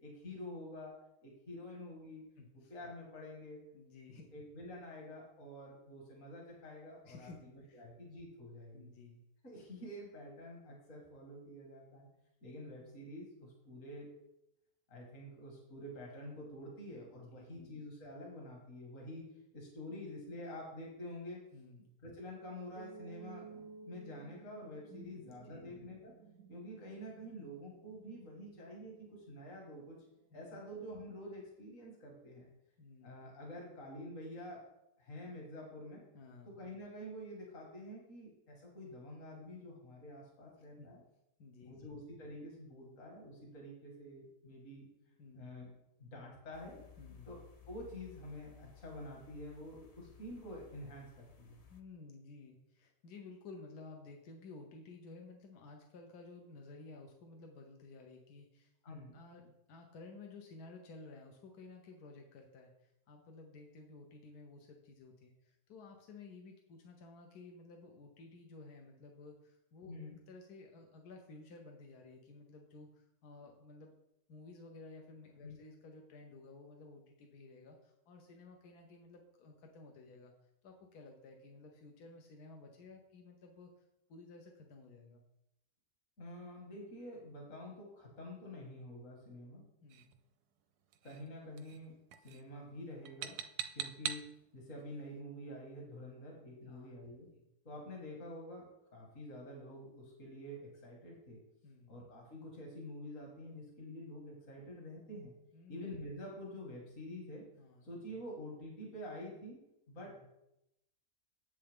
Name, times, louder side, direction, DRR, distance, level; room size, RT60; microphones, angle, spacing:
voice 1, 0.0-0.9 1.2-2.2 2.7-3.6 4.1-8.9 9.4-12.1 12.4-14.1 14.9-19.3 19.5-21.4 22.0-26.1 26.5-30.0 30.3-32.5 33.0-34.6 35.0-36.0 36.6-41.0 41.6-44.9 45.3-45.7 46.0-46.8 47.2-47.4 47.7-51.6 58.9-59.1 69.9-70.2 75.4-75.6 86.2-89.6 91.0-91.9 92.2-93.4 93.8-94.2 94.5-97.3 97.7-101.4 101.9-105.3 105.7-107.4 107.8-109.6 109.9-110.3, left 1 dB, 55° left, -1 dB, 2.2 m, -48 dB
voice 2, 2.4-2.7 3.7-4.3 7.0-7.8 8.7-9.2 17.3-17.7 21.5-21.8 24.9-25.9 30.5-30.6 32.8-33.1 36.1-36.5 40.8-40.9 41.4-41.9 45.2-45.5 47.0-47.3 51.7-73.9 74.3-80.3 80.6-83.7 84.1-85.2 89.8-90.1 96.7-96.9 97.3-97.4 101.6-101.9 105.5-105.8 107.6-107.9 110.0-110.3, left 3 dB, 80° left, 3 dB, 1.5 m, -54 dB
sound 1, 22.8-29.7, right 6 dB, 70° right, 0.8 m, -56 dB
sound 2, 46.5-51.8, left 10 dB, 40° left, 0.5 m, -59 dB
sound 3, 89.9-90.1 90.9-91.3 91.6-91.9 92.1-92.5 93.0-94.3, right 9 dB, 85° right, 1.1 m, -42 dB
9.1 x 7.8 x 3.6 m, 0.85 s
omnidirectional pair, 1.6 m